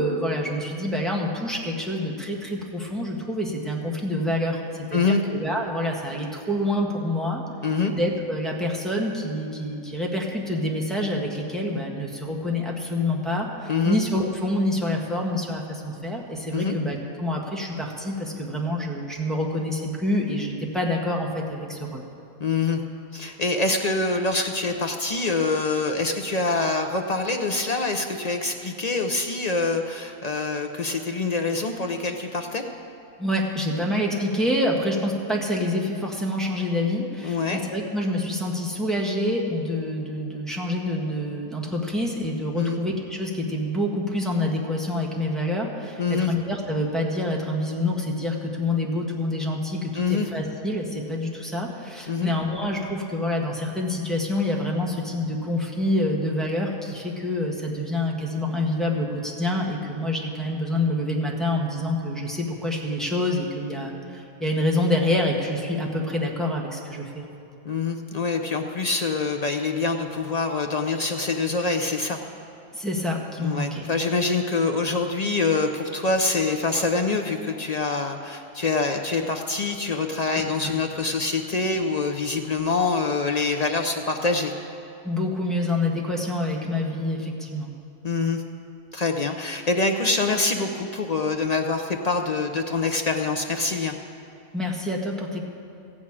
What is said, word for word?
Heu, voilà, je me suis dit: «Bah, là, on touche quelque chose de très, très profond», je trouve et c'était un conflit de valeurs. Mmh C'est-à-dire mh. que là, voilà, ça allait trop loin pour moi Mmh mh. d'être, heu, la personne qui qui qui répercute des messages avec lesquels, bah, elle ne se reconnaît absolument pas, Mmh ni mh. sur le fond, ni sur la forme, ni sur la façon de faire et c'est Mmh vrai que, bah, mh. quelques mois après, je suis partie parce que vraiment je je ne me reconnaissais plus et j'étais pas d'accord, en fait, avec ce rôle. Mmh mh et est-ce que lorsque tu es partie, heu, est-ce que tu as reparlé de cela? Est-ce que tu as expliqué aussi, heu heu, que c'était l'une des raisons pour lesquelles tu partais? Ouais, j'ai pas mal expliqué. Après, je pense pas que ça les ait fait forcément changer d'avis. Mais c'est vrai Ouais. que moi, je me suis sentie soulagée de de de changer de de d'entreprise et de Mmh. retrouver quelque chose qui était beaucoup plus en adéquation avec mes valeurs. Mmh Être un mh. leader, ça veut pas dire être un bisounours et dire que tout le monde est beau, tout le monde est gentil, que tout Mmh est mh. facile, c'est pas du tout ça. Mmh mh. Néanmoins, je trouve que, voilà, dans certaines situations, il y a vraiment ce type de conflit, heu, de valeurs qui fait que, heu, ça devient quasiment invivable au quotidien et que moi, j'ai quand même besoin de me lever le matin en me disant que je sais pourquoi je fais les choses et qu'il y a il y a une raison derrière et que je suis à peu près d'accord avec ce que je fais, en fait. Mmh mh. Ouais et puis en plus, heu, bah, il est bien de pouvoir, heu, dormir sur ses deux oreilles, c'est ça? C'est ça qui me Ouais, manquait. enfin, j'imagine qu'aujourd'hui, heu, pour toi, c'est enfin, ça va mieux vu que tu as tu as tu es partie, tu retravailles C'est dans ça. une autre société où, heu, visiblement, heu, les valeurs sont partagées. Beaucoup mieux en adéquation avec ma vie, effectivement. Mmh mh. Très bien et bien, écoute, je te remercie beaucoup pour, heu, de m'avoir fait part de de ton expérience. Merci bien. Merci à toi pour tes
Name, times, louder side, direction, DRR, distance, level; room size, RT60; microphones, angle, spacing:
voice 1, 0.0-7.4 7.9-22.0 33.2-67.2 72.7-73.9 80.6-80.7 85.0-87.7 94.5-95.5, left 1 dB, ahead, -3 dB, 1.4 m, -27 dB
voice 2, 22.4-22.8 23.1-32.6 37.2-37.6 42.6-42.8 46.0-46.3 50.0-50.3 52.1-52.3 67.6-72.2 73.4-84.5 88.0-88.4 88.9-93.9, left 3 dB, 50° left, 4 dB, 0.5 m, -25 dB
14.5 x 6.2 x 8.7 m, 2.7 s
omnidirectional pair, 1.5 m